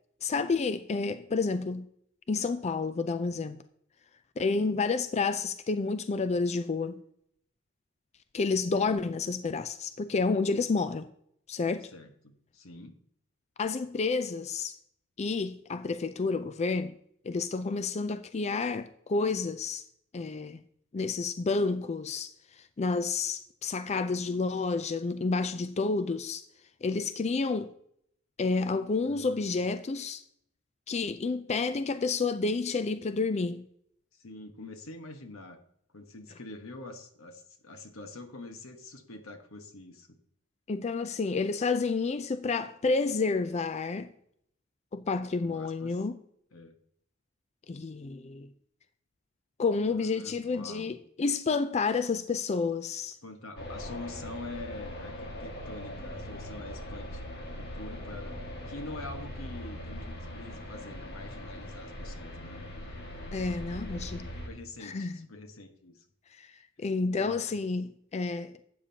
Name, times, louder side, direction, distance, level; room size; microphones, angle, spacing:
voice 1, 0.2-1.9 2.3-3.6 4.4-7.0 8.3-11.1 11.5-11.8 13.6-14.7 15.2-16.9 17.2-19.8 20.1-20.6 20.9-22.3 22.6-26.4 26.8-27.7 28.4-30.2 30.9-33.6 40.7-44.1 44.9-46.2 47.7-48.5 49.6-53.2 63.3-64.2 64.8-65.1 66.4-68.5, left 4 dB, 35° left, 0.4 m, -30 dB
voice 2, 11.8-12.9 29.0-29.4 34.1-35.6 35.9-40.2 45.4-46.0 46.5-46.7 49.8-50.9 53.2-57.3 57.6-58.4 58.7-62.8 63.9-64.1 64.5-66.0 67.0-67.5, left 2 dB, 85° left, 1.3 m, -45 dB
sound 1, 53.6-64.5, equal, 55° left, 1.8 m, -41 dB
12.5 x 8.5 x 2.8 m
head